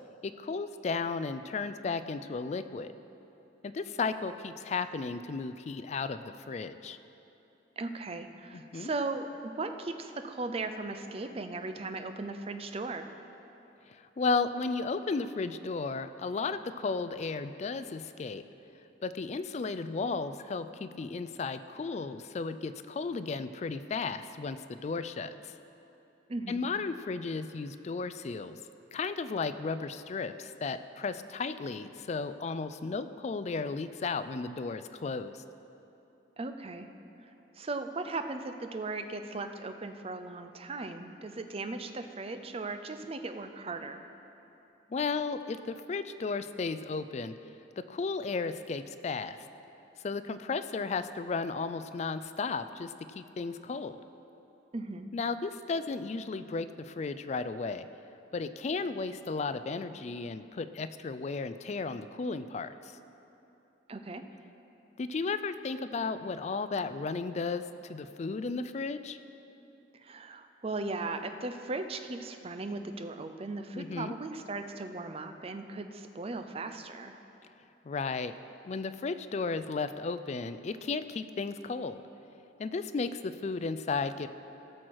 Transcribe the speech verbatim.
It cools down and turns back into a liquid. And this cycle keeps happening to move heat out of the fridge. Okay. Mhm. So, what keeps the cold air from escaping every time I open the fridge door? Well, when you open the fridge door, a lot of the cold air does escape, but the insulated walls help keep the inside cool so it gets cold again pretty fast once the door shuts. And Hmm. modern fridges use door seals, kind of like rubber strips that press tightly so almost no cold air leaks out when the door is closed. Okay. So, what happens if the door gets left open for a long time? Does it damage the fridge or just make it work harder? Well, if the fridge door stays open, the cool air escapes fast, so the compressor has to run almost nonstop just to keep things cold. Hmm. Now, this doesn't usually break the fridge right away, but it can waste a lot of energy and put extra wear and tear on the cooling parts. Okay. Did you ever think about what all that running does to the food in the fridge? Well, yeah, if the fridge keeps running with the door open, the food probably Hmm. starts to warm up and could spoil faster. Right. When the fridge door is left open, it can't keep things cold. And this makes the food inside get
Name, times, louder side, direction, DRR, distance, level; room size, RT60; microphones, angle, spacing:
voice 1, 0.2-2.9 3.6-7.0 8.5-8.9 13.9-18.5 19.0-25.5 26.5-28.6 28.9-35.4 44.9-47.3 47.8-49.4 50.0-54.0 55.1-57.9 58.3-62.9 65.0-67.6 67.9-69.2 73.7-74.1 77.8-78.3 78.6-82.0 82.6-84.3, left 4 dB, 40° left, 12 dB, 0.3 m, -34 dB
voice 2, 7.8-13.1 26.3-26.6 36.4-36.9 37.2-44.1 54.7-55.1 63.9-64.2 70.0-77.2, right 3 dB, 35° right, 8 dB, 0.5 m, -37 dB
16.0 x 6.2 x 4.7 m, 2.9 s
head